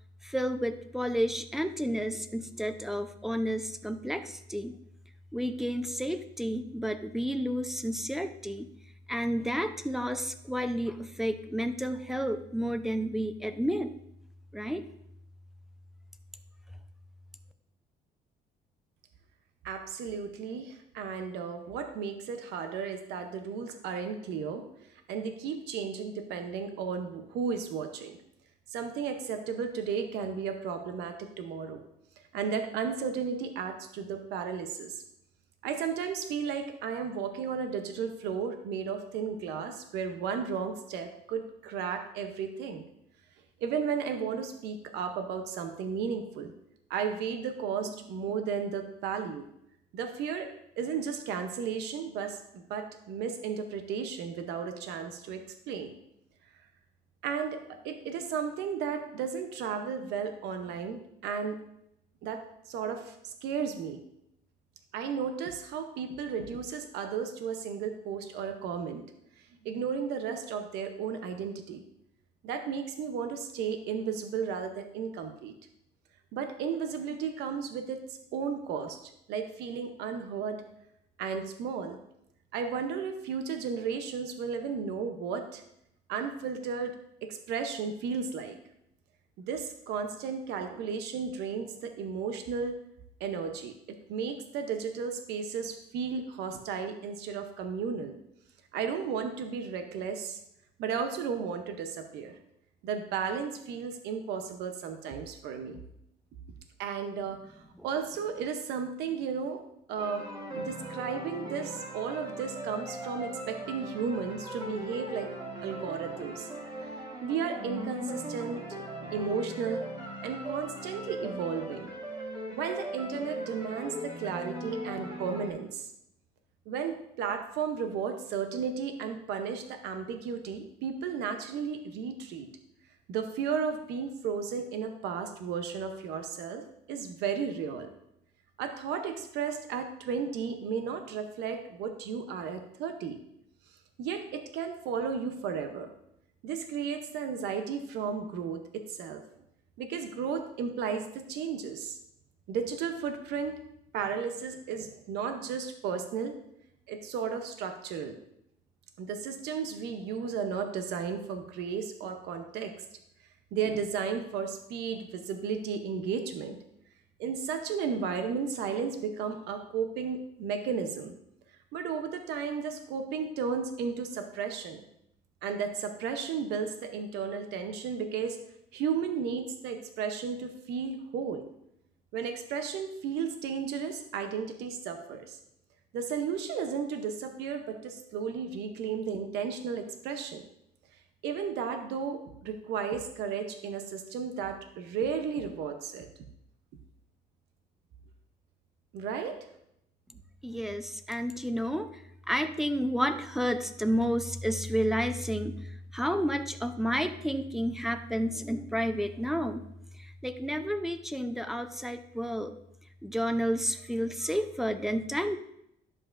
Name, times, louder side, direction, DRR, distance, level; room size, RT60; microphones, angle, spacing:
voice 1, 0.2-4.8 5.3-8.7 9.1-13.9 14.5-14.8 200.4-202.0 202.3-209.6 210.0-212.5 213.0-215.4, equal, ahead, 9 dB, 0.6 m, -31 dB
voice 2, 19.6-24.6 24.9-28.2 28.7-31.8 32.3-35.0 35.6-42.8 43.6-46.5 46.9-49.5 49.9-50.5 50.8-55.9 57.2-61.6 62.2-64.0 64.9-69.0 69.6-71.8 72.4-75.5 76.3-80.6 81.2-82.0 82.5-85.6 86.1-87.0 87.2-88.6 89.4-92.8 93.2-98.1 98.7-100.4 100.8-102.4 102.8-105.8 106.8-109.6 109.9-115.3 115.6-116.5 116.8-117.0 117.2-118.6 119.0-119.8 120.2-121.9 122.5-125.9 126.7-132.5 133.1-137.9 138.6-143.2 144.0-145.9 146.4-149.2 149.8-152.0 152.5-153.6 153.9-156.4 156.9-158.1 159.0-162.8 163.5-166.6 167.2-171.1 171.7-174.8 175.4-178.4 178.7-181.4 182.1-185.4 185.9-190.4 191.2-196.1 198.9-199.4, right 6 dB, 85° right, 6 dB, 0.8 m, -34 dB
sound 1, 110.0-125.5, right 1 dB, 25° right, 2.2 m, -39 dB
11.0 x 7.4 x 2.5 m, 0.76 s
cardioid pair, 110°, 17 cm